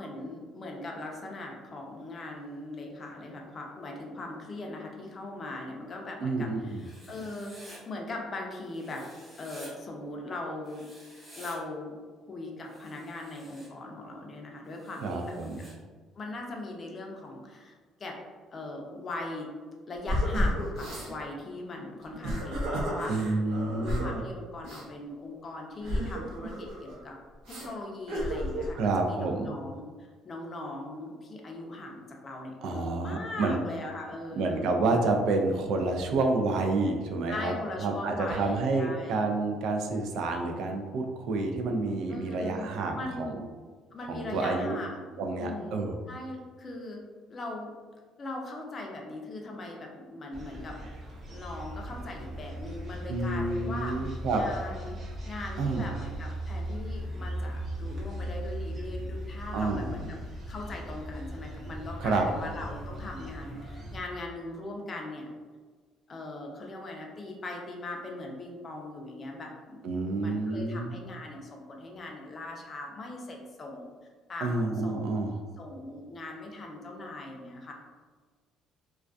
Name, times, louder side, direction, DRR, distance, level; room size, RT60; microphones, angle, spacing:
voice 1, 0.0-9.0 9.4-10.8 11.4-11.9 12.3-15.7 16.2-17.7 18.0-18.2 18.5-19.5 19.9-23.4 23.8-27.2 27.5-29.8 30.2-34.6 37.3-39.2 42.1-42.7 42.9-43.4 43.9-45.7 46.1-47.0 47.3-47.7 48.2-50.8 51.3-55.0 55.2-60.0 60.5-65.3 66.1-69.8 70.1-73.9 74.3-75.2 75.6-77.7, left 2 dB, 35° left, 0 dB, 0.4 m, -40 dB
voice 2, 6.2-6.8 15.0-15.6 23.1-24.2 28.7-29.6 32.6-33.6 34.4-37.5 37.8-43.4 44.1-44.8 45.2-46.0 53.1-54.4 55.6-55.9 59.5-60.1 62.0-62.3 69.8-71.0 74.4-75.4, right 3 dB, 70° right, 3 dB, 0.3 m, -29 dB
Writing, 6.8-7.8 8.7-9.7 10.7-11.6 12.6-13.7 14.7-15.7, equal, 5° right, 0.8 m, -51 dB
sound 1, 20.1-21.1 22.0-24.2 24.6-24.8 25.8-27.0 27.5-27.7 28.1-28.7, equal, 85° right, 0.7 m, -31 dB
sound 2, 50.3-64.0, right 1 dB, 35° right, 0.7 m, -38 dB
2.2 x 2.2 x 2.4 m, 1.5 s
cardioid pair, 125°, 0 cm